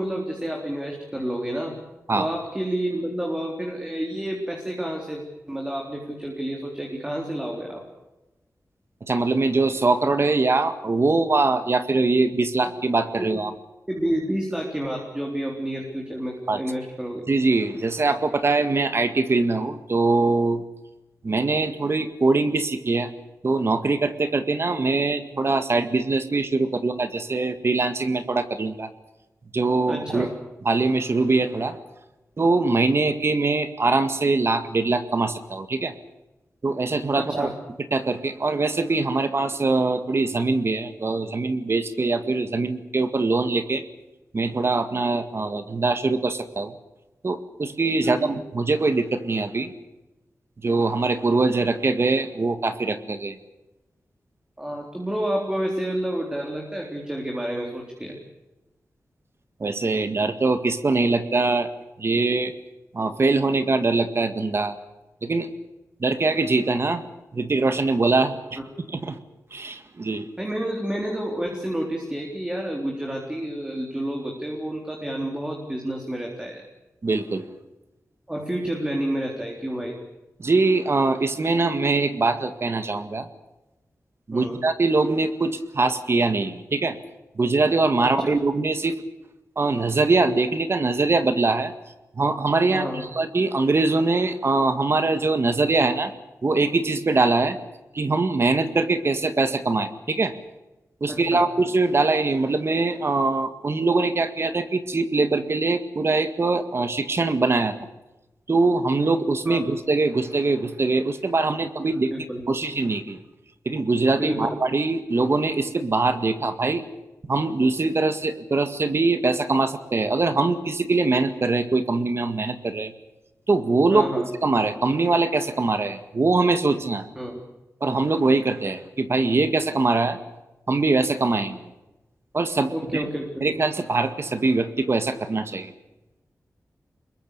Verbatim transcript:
मतलब जैसे आप इन्वेस्ट कर लोगे ना, तो हाँ। आपके लिए मतलब अ, फिर अ, ये पैसे कहाँ से, मतलब आपने फ्यूचर के लिए सोचा है कि कहाँ से लाओगे आप? अच्छा, मतलब मैं जो सौ करोड़ है या वो वा- या फिर ये बीस लाख की बात कर रहे हो आप? ये बी- बीस लाख की बात जो भी आप नियर फ्यूचर में अच्छा। इन्वेस्ट करोगे। जी जी, जैसे आपको पता है मैं आईटी फील्ड में हूँ, तो मैंने थोड़ी कोडिंग भी सीखी है। तो नौकरी करते करते ना मैं थोड़ा साइड बिजनेस भी शुरू कर लूँगा, जैसे फ्रीलांसिंग में थोड़ा कर लूँगा, जो अच्छा। हाल हाल ही में शुरू भी है थोड़ा। तो महीने के मैं आराम से लाख डेढ़ लाख कमा सकता हूँ, ठीक है। तो ऐसे थोड़ा थोड़ा अच्छा। इकट्ठा करके, और वैसे भी हमारे पास अ, थोड़ी ज़मीन भी है, तो ज़मीन बेच के या फिर ज़मीन के ऊपर लोन लेके मैं थोड़ा अपना अ, धंधा शुरू कर सकता हूँ। तो उसकी ज़्यादा हम्म। मुझे कोई दिक्कत नहीं है अभी। जो हमारे पूर्वज रख के गए वो काफ़ी रख के गए। हाँ, तो ब्रो आपको वैसे मतलब डर लगता है फ्यूचर के बारे में सोच के? वैसे डर तो किसको नहीं लगता। ये फेल होने का डर लगता है धंधा, लेकिन डर के आगे जीत है ना, ऋतिक रोशन ने बोला। जी। भाई मैंने मैंने तो वैसे नोटिस किया है कि यार गुजराती अ, जो लोग होते हैं वो उनका ध्यान बहुत बिजनेस में रहता है बिल्कुल। और फ्यूचर प्लानिंग में रहता है, क्यों भाई? जी, अ, इसमें ना मैं एक बात कहना चाहूँगा। हम्म। गुजराती लोग ने कुछ खास किया नहीं, ठीक है। गुजराती और मारवाड़ी अच्छा। लोग ने सिर्फ अ, नजरिया देखने का नजरिया बदला है। ह- हमारे यहाँ क्या हाँ। हुआ कि अंग्रेजों ने अ, हमारा जो नजरिया है ना, वो एक ही चीज पे डाला है कि हम मेहनत करके कैसे पैसे कमाएं, ठीक है। उसके अच्छा। अलावा कुछ डाला ही नहीं। मतलब मैं अ, उन लोगों ने क्या किया था कि चीप लेबर के लिए पूरा एक अ, शिक्षण बनाया था। तो हम लोग उसमें हाँ। घुसते गए घुसते गए घुसते गए, उसके बाद हमने कभी देखने की बिल्कुल। कोशिश ही नहीं की। लेकिन गुजराती बिल्कुल। मारवाड़ी लोगों ने इसके बाहर देखा, भाई हम दूसरी तरफ से तरफ से भी पैसा कमा सकते हैं। अगर हम किसी के लिए मेहनत कर रहे हैं, कोई कंपनी में हम मेहनत कर रहे हैं, तो वो हाँ लोग कैसे हाँ कमा रहे हैं, कंपनी वाले कैसे कमा रहे हैं, वो हमें सोचना है। हाँ। और हम लोग वही करते हैं कि भाई ये कैसे कमा रहा है, हम भी वैसे कमाएंगे। और सब ओके मे- ओके ओके। मेरे ख्याल से भारत के सभी व्यक्ति को ऐसा करना चाहिए।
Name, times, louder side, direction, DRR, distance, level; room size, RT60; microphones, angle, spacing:
voice 1, 0.0-1.8 2.1-5.2 5.5-7.8 12.6-12.7 13.2-13.3 13.9-17.2 29.9-30.3 37.2-37.5 48.0-48.4 54.6-58.2 68.6-68.7 70.4-76.6 78.3-80.0 84.3-84.6 88.0-88.4 92.7-93.0 101.1-101.4 109.5-109.6 111.9-112.4 114.2-114.6 123.9-124.3 127.2-127.3 132.7-133.4, right 1 dB, 15° right, 1 dB, 3.7 m, -29 dB
voice 2, 9.1-13.5 16.5-16.6 17.3-20.6 21.2-23.1 23.4-28.9 29.5-30.3 30.7-31.8 32.4-35.9 36.6-37.5 37.9-43.8 44.3-46.7 47.2-49.7 50.6-53.4 59.6-61.7 62.0-62.5 62.9-64.8 65.2-65.5 66.0-67.0 67.3-68.6 68.9-69.2 69.5-70.3 77.0-77.5 80.4-83.3 84.3-87.0 87.4-88.9 89.6-91.7 92.2-96.1 96.4-97.6 97.9-100.3 101.0-107.7 108.5-112.1 112.5-113.2 113.7-116.8 117.3-122.9 123.5-127.1 127.8-130.2 130.7-131.6 132.3-133.0 133.4-135.7, right 3 dB, 45° right, 10 dB, 2.0 m, -22 dB
26.0 x 22.0 x 6.9 m, 1.0 s
wide cardioid pair, 115°, 6 cm